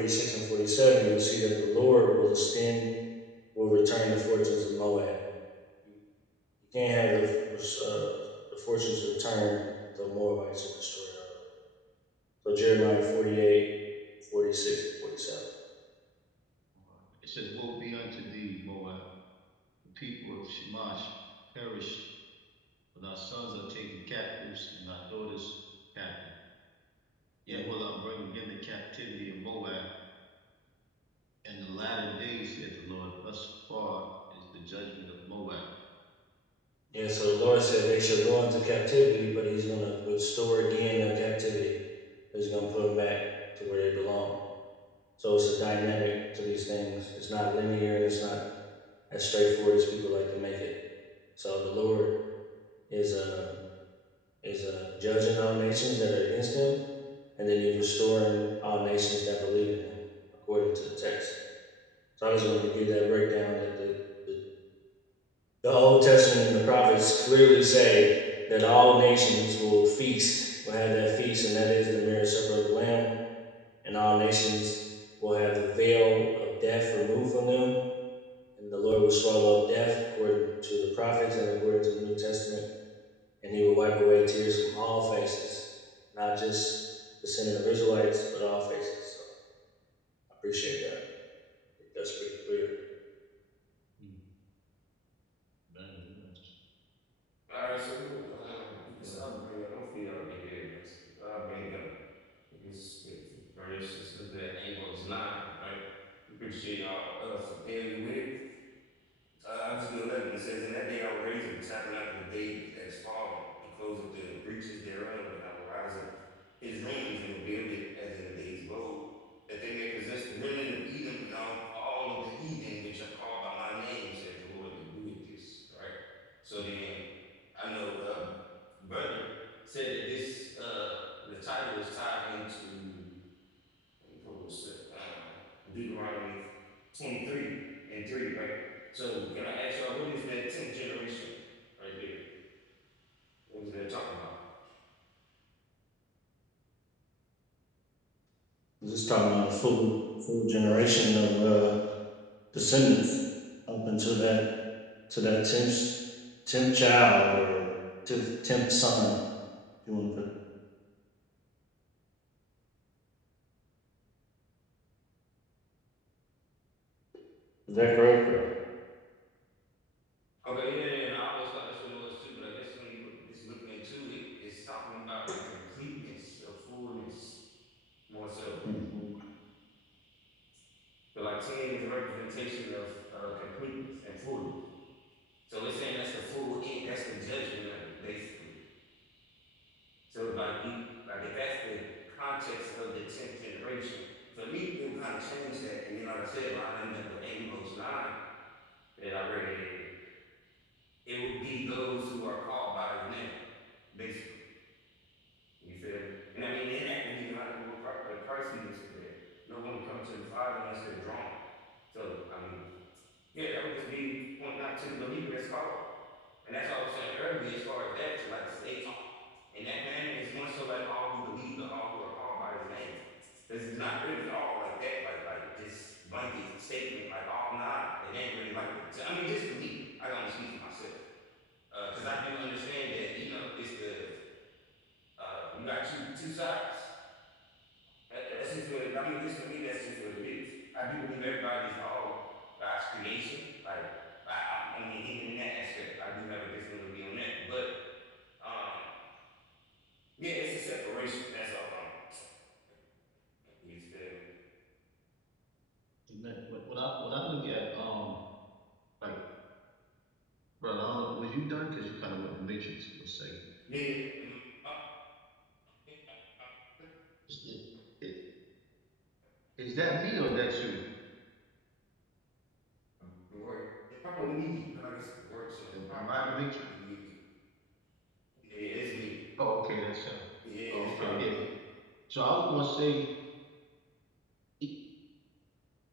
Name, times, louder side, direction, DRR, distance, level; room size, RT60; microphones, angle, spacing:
voice 1, 0.0-2.9 3.6-5.2 6.7-8.2 8.7-9.7 10.0-11.5 12.4-13.6 14.3-14.7 15.0-15.5 27.5-27.6 36.9-41.7 42.3-43.2 43.6-44.3 45.2-48.4 49.1-50.7 51.4-52.1 52.9-53.5 54.4-56.8 57.4-60.0 60.5-61.3 62.2-63.9 64.3-64.4 65.6-68.1 68.5-73.1 73.8-74.8 75.2-77.7 78.6-82.6 83.4-85.6 86.1-86.8 87.2-89.3 90.4-91.0 91.9-92.1 92.5-92.7 148.8-149.9 150.3-151.7 152.5-153.2 153.7-154.4 155.1-156.0 156.5-157.7 158.1-159.2 159.9-160.1 167.7-168.5 175.3-175.4 178.6-179.1, equal, 15° left, -4 dB, 0.5 m, -26 dB
voice 2, 16.9-19.1 20.0-21.1 21.5-22.0 23.0-25.5 25.9-26.3 27.5-29.9 31.4-34.0 34.3-35.7 94.0-94.2 95.7-96.5 99.0-99.2 256.1-258.2 259.0-259.2 260.6-263.4 267.3-267.6 268.0-268.1 269.6-270.8 275.7-276.5 279.4-280.2 280.7-281.3 282.1-283.1, right 2 dB, 70° right, 0 dB, 0.5 m, -37 dB
voice 3, 97.5-101.9 102.6-105.8 106.4-108.2 109.4-116.0 116.6-119.0 119.5-125.9 126.4-127.0 127.5-128.3 128.8-129.2 129.6-133.0 134.0-135.4 135.6-136.3 136.9-137.5 137.9-138.5 138.9-141.3 141.8-142.2 143.5-144.3 144.6-144.7 170.4-177.4 178.0-178.7 180.5-184.9 185.4-198.1 199.0-199.8 201.1-203.4 203.9-204.4 205.6-211.4 211.9-212.7 213.3-215.8 216.4-219.2 219.5-222.9 223.5-229.7 230.0-230.9 231.7-234.1 235.1-247.7 248.4-248.9 250.2-252.2 253.6-254.2 263.7-264.8 265.9-266.5 273.0-273.6 273.9-276.3 276.7-277.0 278.5-279.1 280.4-281.4, left 1 dB, 60° left, -14 dB, 1.1 m, -40 dB
3.5 x 3.3 x 2.4 m, 1.5 s
head